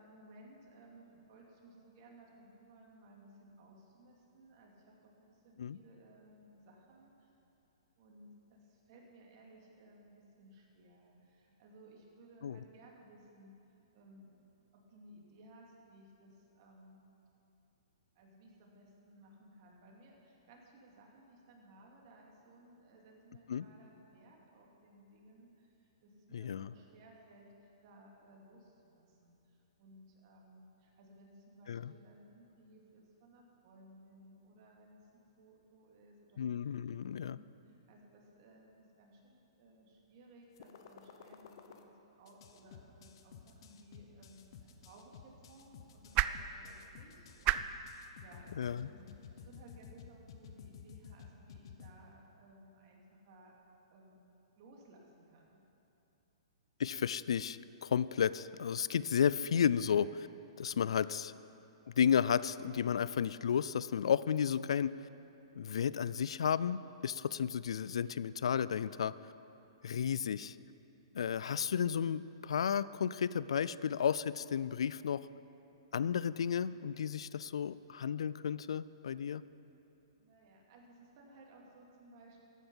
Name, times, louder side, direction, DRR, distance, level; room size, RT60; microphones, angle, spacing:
voice 1, 0.0-7.3 8.0-13.6 13.9-14.5 14.7-17.0 18.1-36.7 37.1-53.5 53.9-54.2 54.6-55.6 80.2-82.4, right 1 dB, 50° right, -2 dB, 2.7 m, -60 dB
voice 2, 26.3-26.7 31.7-31.9 36.4-37.4 48.6-48.9 56.8-60.3 60.6-61.3 62.0-64.9 65.6-69.1 69.8-70.6 71.1-75.2 75.9-79.4, left 8 dB, 80° left, 17 dB, 0.3 m, -33 dB
sound 1, 40.5-41.8 42.3-51.9, left 8 dB, 60° left, 1.0 m, -53 dB
sound 2, 44.3-50.6, right 13 dB, 30° right, 0.3 m, -40 dB
13.5 x 9.2 x 5.6 m, 2.9 s
hypercardioid pair, 135°, 3 cm